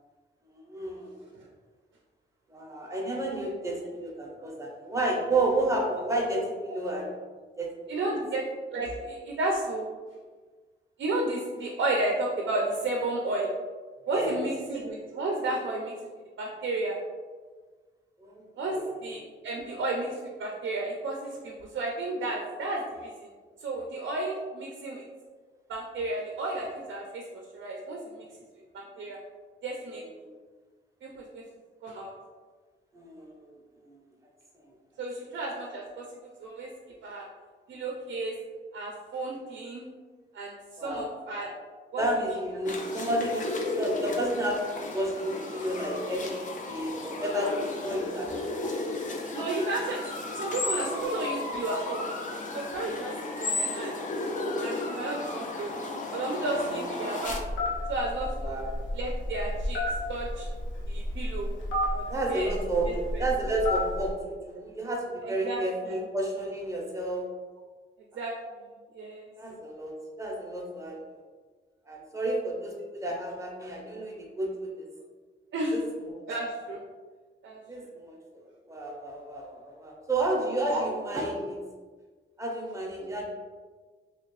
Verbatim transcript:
Mm. Wow, I never knew dirty pillow can cause that. Why? What, what happened? Why dirty pillow and dirty You know, the get like it, it has to. You know this the oil that I talked about, the sebum oil. Once it Yes. mixes with once that oil mixes with the bacteria, once the um, the oil mixes with bacteria, it causes pimples. So I think that's that's the reason. So the oil mixing with bacteria, the oil that keeps our face moisturized, once it mixes with bacteria, definitely pimple is going to come out. Mm, I see. So we should try as much as possible to always keep our pillowcase, our phone clean, and some of Wow. our what That is we unique. Normally, so the person have to keep washing pillow like every two days. It's better to before you can. no, you can't. Some people, some people don't use pillow at all. So try to just sit on their hand and you cannot be comfortable. But some people sleep in their back so as not to Wow. let their cheeks touch the pillow or the That's a bed. lot bed of rest. that's a lot of work to do. You have to be very Exactly. careful, cautioning yourself. Exactly. Yes. That's a lot. That's a lot to handle. I'm sorry for those people that have acne. I don't know if they go through this. It's just too much. That's true. That's It's just true. too much for wow, wow, wow, wow, wow. So how do you how do you manage it? How do you manage that?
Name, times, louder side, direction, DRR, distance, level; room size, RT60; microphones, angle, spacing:
voice 1, 0.5-1.1 2.5-7.1 7.6-7.7 14.1-14.4 18.2-18.4 18.7-18.9 30.2-30.3 32.9-33.5 33.8-34.0 40.8-41.1 42.0-43.5 43.8-48.4 56.5-57.1 58.4-58.6 62.1-62.9 63.2-67.3 69.4-71.2 71.9-74.9 75.7-75.8 76.1-76.2 77.7-81.6 82.4-83.2, right 1 dB, 15° right, -2 dB, 0.7 m, -31 dB
voice 2, 7.9-9.9 11.0-13.5 14.1-15.9 16.4-17.0 18.6-23.3 23.6-25.0 25.7-27.2 27.5-28.2 28.7-29.2 29.6-30.0 31.0-31.4 31.8-32.1 35.0-36.1 36.4-36.7 37.0-37.3 37.7-38.3 38.7-39.8 40.3-40.5 40.8-41.5 41.9-42.0 49.3-52.1 52.5-54.0 54.6-55.7 56.1-57.4 57.9-58.6 58.9-59.8 60.1-60.5 60.9-61.5 61.9-62.0 62.3-62.5 62.9-63.2 65.2-66.0 68.2-68.3 68.9-69.3 75.5-75.8 76.3-76.8 77.4-77.6 80.7-81.3, right 2 dB, 75° right, -1 dB, 0.5 m, -32 dB
sound 1, 42.7-57.4, left 2 dB, 40° left, 0.5 m, -34 dB
Telephone, 57.3-64.1, left 1 dB, 90° left, 0.8 m, -32 dB
2.9 x 2.9 x 2.9 m, 1.4 s
wide cardioid pair, 145°, 19 cm